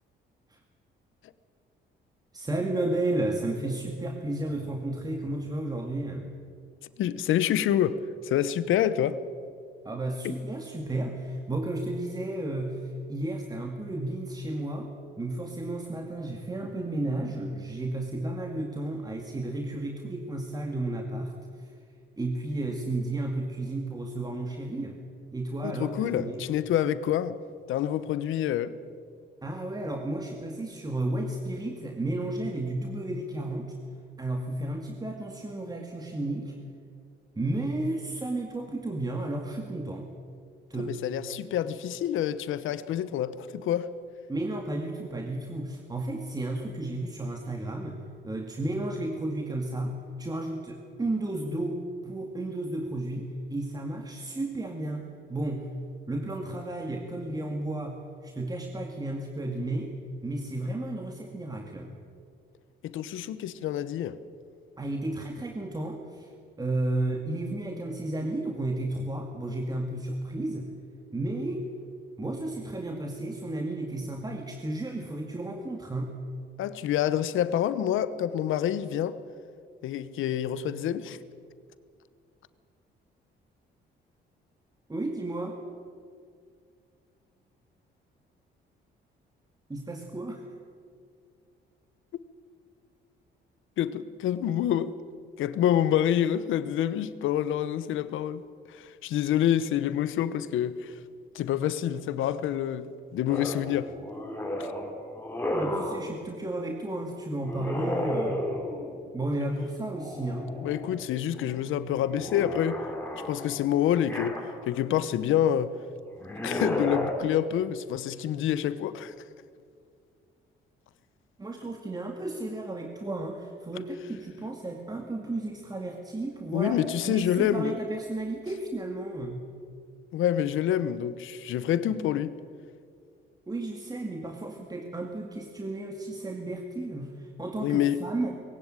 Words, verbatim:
Salut ma belle, ça me fait super plaisir de te rencontrer. Comment tu vas aujourd'hui? Salut chouchou, ça va super et toi? Ah bah super, super. Bon, comme je te disais, euh, hier c'était un peu le beans chez moi. Donc forcément ce matin j'ai fait un peu de ménage. J'ai passé pas mal de temps à essayer de récurer tous les coins sales de mon appart. Et puis euh, ce midi un peu de cuisine pour recevoir mon chéri. Et toi Oh, trop alors, tu cool. Tu fais... nettoies avec quoi? T'as un nouveau produit euh, Ah ouais, alors moi je suis passé sur euh, White Spirit mélangé avec du W D quarante. Alors faut faire un petit peu attention aux réactions chimiques. Mais ça nettoie plutôt bien, alors je suis content. Putain, mais ça a Te- l'air super difficile. euh, Tu vas faire exploser ton appart ou quoi? Mais non, pas du tout, pas du tout. En fait, c'est un truc que j'ai vu sur Instagram. Euh, tu mélanges les produits comme ça, tu rajoutes une dose d'eau pour une dose de produit et ça marche super bien. Bon, le plan de travail, comme il est en bois, je te cache pas qu'il est un petit peu abîmé, mais c'est vraiment une recette miracle. Et ton chouchou, qu'est-ce qu'il en a dit? Ah, il était très très content. Euh, il est venu avec un de ses amis, donc on était trois. Bon, j'étais un peu surprise, mais moi ça s'est très bien passé. Son ami il était sympa et je te jure, il faudrait que tu le rencontres, hein. Ah, tu lui as adressé la parole? Moi, quand mon mari vient et qu'il reçoit des amis, Oui, dis-moi, il se passe quoi? quand, quand moi, quand moi, mon mari il reçoit des amis, j'ai pas le droit de leur adresser la parole. Je suis désolé, c'est l'émotion parce que c'est pas facile, ça me rappelle euh, des mauvais souvenirs. Ah, tu sais, je suis de tout cœur avec toi, hein, si tu veux en parler. euh. Bon, on est là pour ça aussi, hein. Bah écoute, c'est juste que je me sens un peu rabaissé. Après, je pense que c'est mon rôle et que quelque part, c'est bien euh, de la boucler un peu. C'est enfin, c'est ce qu'il me dit à chaque fois. Moi, je trouve qu'il est un peu sévère avec toi, hein. Faudrait peut-être que tu penses à être un peu plus extraverti pour Oui, mais voilà, tu sais, je laisser parler ta l'aime. personnalité finalement. Ouais, mais je l'aime, donc je ferai tout pour lui. Oui, je sais, mais parfois, il faut peut-être un peu questionner aussi sa liberté. En tant Oui, que mais femme,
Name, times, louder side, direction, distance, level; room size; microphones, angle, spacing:
voice 1, 2.3-6.3 9.8-21.7 22.2-25.0 25.3-26.5 29.4-33.7 34.2-36.5 37.4-40.1 40.7-41.0 44.3-55.7 56.1-60.0 60.2-61.9 64.8-66.3 66.6-70.7 71.1-71.7 72.2-76.2 84.9-85.6 89.7-90.5 105.5-108.4 109.1-110.5 121.4-126.8 127.0-129.5 133.5-138.4, right 2 dB, 20° right, 2.2 m, -33 dB
voice 2, 7.0-9.2 10.2-10.3 25.6-27.4 27.7-28.7 40.9-43.9 62.8-64.2 76.6-79.2 79.8-81.2 93.8-94.9 95.4-101.0 101.3-103.9 104.6-104.7 110.6-112.8 113.1-114.4 114.7-115.7 116.4-119.1 126.5-127.7 130.1-132.3 137.6-138.0, left 10 dB, 85° left, 1.0 m, -27 dB
sound 1, 103.3-106.1 107.4-109.0 109.9-110.9 111.3-114.8 116.1-117.1, left 1 dB, 10° left, 4.2 m, -33 dB
20.0 x 17.0 x 9.1 m
cardioid pair, 90°, 20 cm